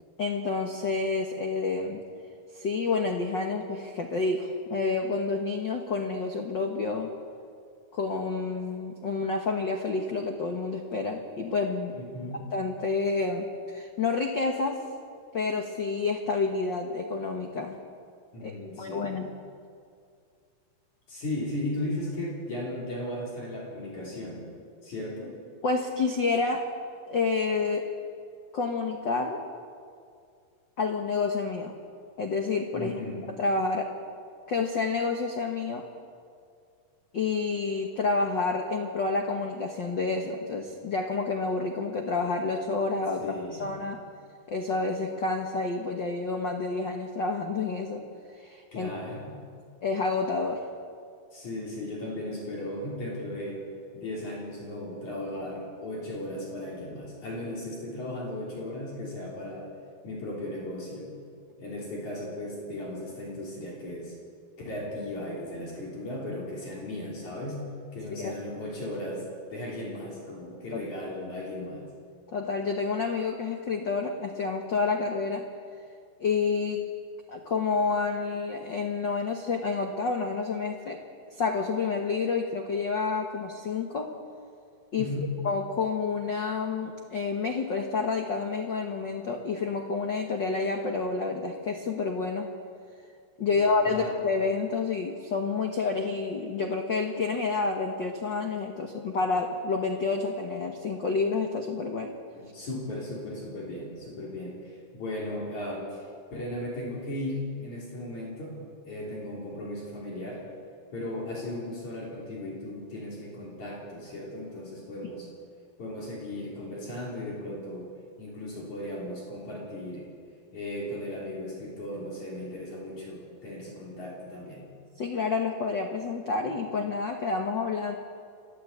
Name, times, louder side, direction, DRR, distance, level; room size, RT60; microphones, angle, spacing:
voice 1, 0.2-2.0 2.5-7.1 7.9-11.9 12.5-14.8 15.3-17.8 18.4-18.5 18.8-19.3 25.6-26.6 27.1-27.8 28.5-29.4 30.8-31.7 32.2-32.9 33.4-33.9 34.5-35.8 37.1-44.0 44.5-48.0 48.4-48.9 49.8-50.6 68.2-68.3 70.7-70.8 72.3-75.4 76.2-76.8 77.3-81.0 81.3-84.1 84.9-85.1 85.4-92.5 93.4-102.1 125.0-128.0, left 4 dB, 75° left, 3 dB, 1.0 m, -29 dB
voice 2, 11.9-12.5 18.3-19.2 21.1-24.5 24.8-25.4 32.7-33.3 43.2-43.9 48.7-49.4 51.3-53.6 53.9-59.7 60.0-61.1 61.6-64.1 64.6-67.7 67.9-71.9 85.0-85.3 93.5-94.1 102.3-110.5 110.9-115.3 115.8-117.9 118.2-120.1 120.5-124.7, left 1 dB, 55° left, -4 dB, 4.8 m, -36 dB
29.5 x 11.5 x 8.4 m, 2.3 s
omnidirectional pair, 4.2 m